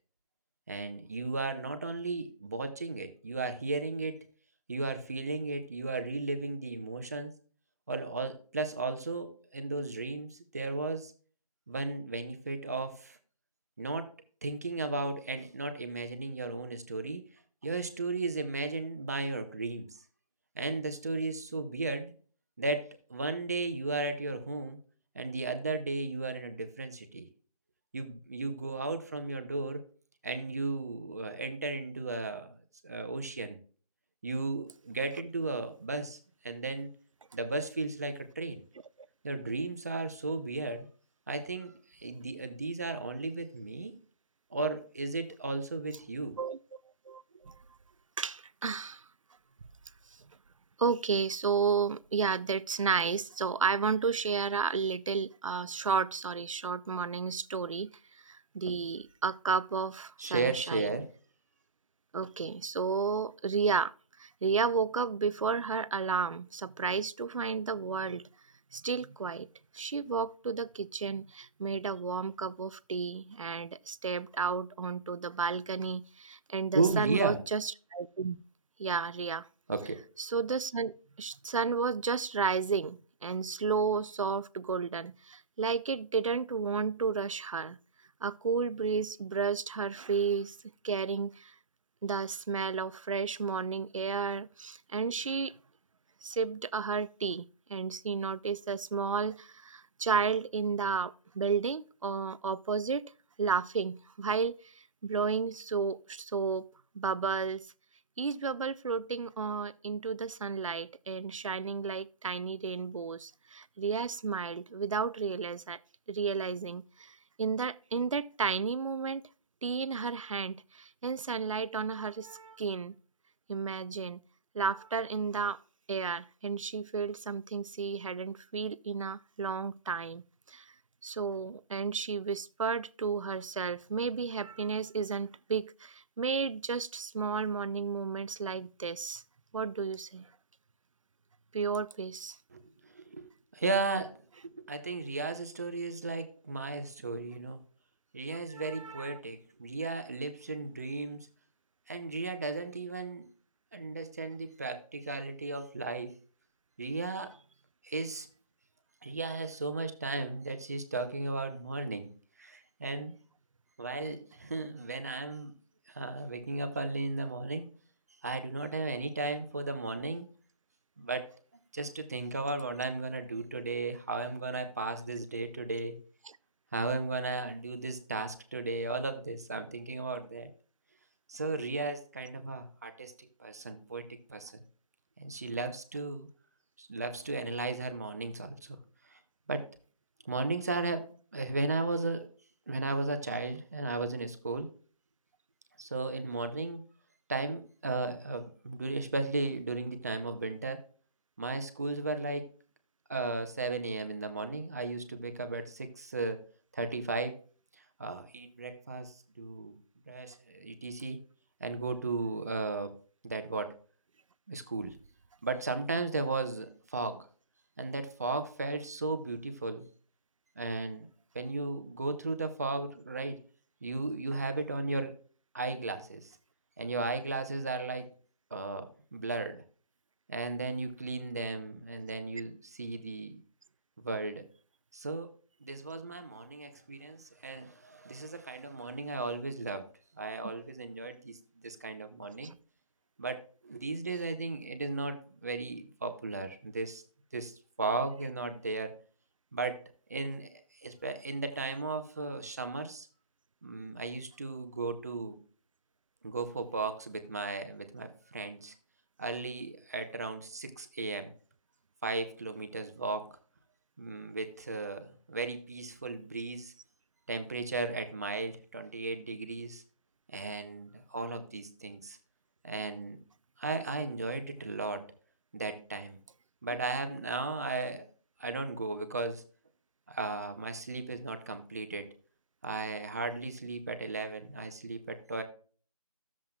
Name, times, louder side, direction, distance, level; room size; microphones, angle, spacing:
voice 1, 0.7-4.2 4.7-7.3 7.9-11.1 11.7-13.2 13.8-14.1 14.4-17.2 17.6-19.9 20.6-22.1 22.6-24.8 25.1-27.3 27.9-29.8 30.2-32.6 32.8-33.6 34.2-36.2 36.4-36.9 37.3-38.6 39.2-40.9 41.3-43.9 44.5-46.3 60.2-61.0 76.7-77.4 79.7-80.0 142.5-143.3 143.5-144.1 144.4-147.6 148.1-151.3 151.9-153.2 153.7-156.1 156.8-157.3 157.8-158.3 159.0-162.1 162.4-163.1 163.8-165.5 165.9-167.7 168.2-170.3 171.0-171.3 171.7-176.0 176.7-180.5 181.3-184.5 185.2-186.3 186.8-188.8 189.1-189.2 189.5-189.6 190.2-191.0 191.3-192.3 192.7-194.7 195.8-196.8 197.3-200.8 201.4-202.5 203.1-206.4 206.7-207.3 208.0-209.8 210.1-211.2 211.6-212.9 213.2-213.7 214.5-214.9 215.4-217.3 217.8-219.9 220.6-221.1 221.3-223.4 223.8-225.1 225.5-226.3 226.8-228.1 228.5-229.6 230.3-233.4 234.0-234.4 234.9-235.3 235.6-239.9 240.2-241.4 241.6-242.5 243.2-247.0 247.3-248.9 249.5-249.8 250.1-250.5 250.8-253.1 253.6-255.4 256.2-258.7 259.2-261.3 262.0-263.3 264.0-266.7 267.3-269.8 270.3-272.2 272.6-273.2 273.6-275.1 275.5-276.2 276.6-278.1 278.4-279.4 280.1-282.1 282.6-285.4, right 3 dB, 25° right, 0.7 m, -35 dB
voice 2, 47.1-47.5 48.2-49.0 50.8-57.9 58.3-60.9 62.1-63.9 64.2-68.2 68.7-69.5 69.7-78.4 78.8-79.5 80.2-87.8 88.2-90.6 90.8-91.5 92.0-95.5 96.2-97.4 97.7-103.1 103.4-104.6 105.0-106.7 106.9-107.7 108.2-115.8 116.1-119.2 119.6-123.0 123.5-124.2 124.5-125.6 125.9-130.2 130.5-130.6 131.0-139.2 139.5-140.3 141.5-142.4 148.5-149.2 242.4-242.6, right 5 dB, 55° right, 0.4 m, -32 dB
12.5 x 7.3 x 2.3 m
figure-of-eight pair, 170°, 20 cm